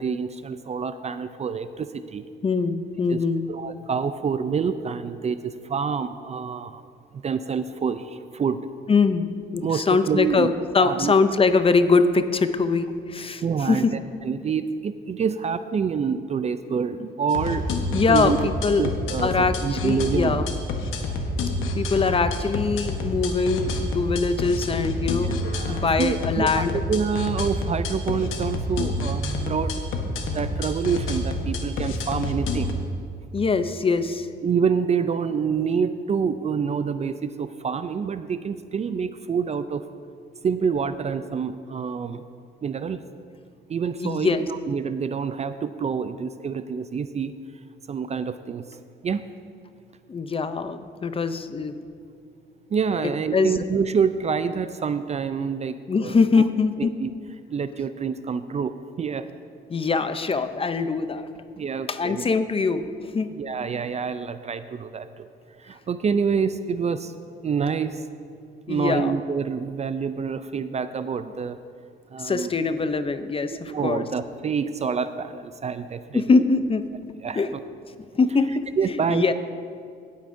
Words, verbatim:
they install solar panel for electricity. Hmm. They just grow a Hmm. cow for milk and they just farm uh, themselves for food. Hmm. Most of Sounds like them a so, farm. sounds like a very good picture to me. Yeah, definitely. It, it, it is happening in today's world. All Yeah, human people is uh, are sustainably actually living. yeah, people are actually moving to villages and you know buy See, a the land. idea of hydroponics also uh, brought that revolution that people can farm anything. Yes, yes. Even they don't need to uh, know the basics of farming, but they can still make food out of simple water and some um, minerals. Even soil is Yes. not needed. They don't have to plow. It is everything is easy. Some kind of things. Yeah. Yeah, it was uh, Yeah, I it I think was you should try that sometime. Like, uh, maybe let your dreams come true. Yeah, yeah, sure. I'll do that. yeah, okay. And same to you. Yeah, yeah, yeah. I'll uh, try to do that too. Okay, anyways, it was nice knowing Yeah. your valuable feedback about the um, Sustainable living. Yes, of oh, course. the fake solar panels. I'll definitely. Yeah. Okay. Anyways, bye. Yeah.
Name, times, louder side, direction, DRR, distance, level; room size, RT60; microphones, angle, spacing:
voice 1, 0.0-2.3 3.1-6.8 7.2-8.6 9.6-10.5 10.8-11.1 13.4-17.6 18.1-18.4 18.8-19.3 19.6-20.4 25.2-29.9 30.3-32.7 34.4-39.8 40.4-42.2 42.6-43.0 43.7-47.4 47.9-48.6 49.0-49.3 52.7-56.5 56.8-57.1 57.5-59.3 61.6-62.3 63.3-65.3 65.6-67.1 67.4-68.0 68.7-71.6 72.1-72.5 73.5-76.2 77.2-77.6 78.8-79.2, right 6 dB, 35° right, 12 dB, 0.4 m, -27 dB
voice 2, 2.4-3.4 8.9-13.9 17.9-18.8 19.2-20.5 21.8-26.8 33.3-34.3 44.0-44.5 50.1-51.7 53.3-53.6 55.9-56.9 59.7-61.3 61.9-62.9 63.1-63.3 68.7-69.1 72.2-74.0 76.1-76.8 77.4-77.5 78.2-79.3, left 4 dB, 30° left, 11 dB, 0.5 m, -23 dB
sound 1, 17.3-32.7, left 2 dB, 85° left, 1.1 m, -28 dB
17.5 x 8.4 x 2.6 m, 2.3 s
cardioid pair, 90°, 20 cm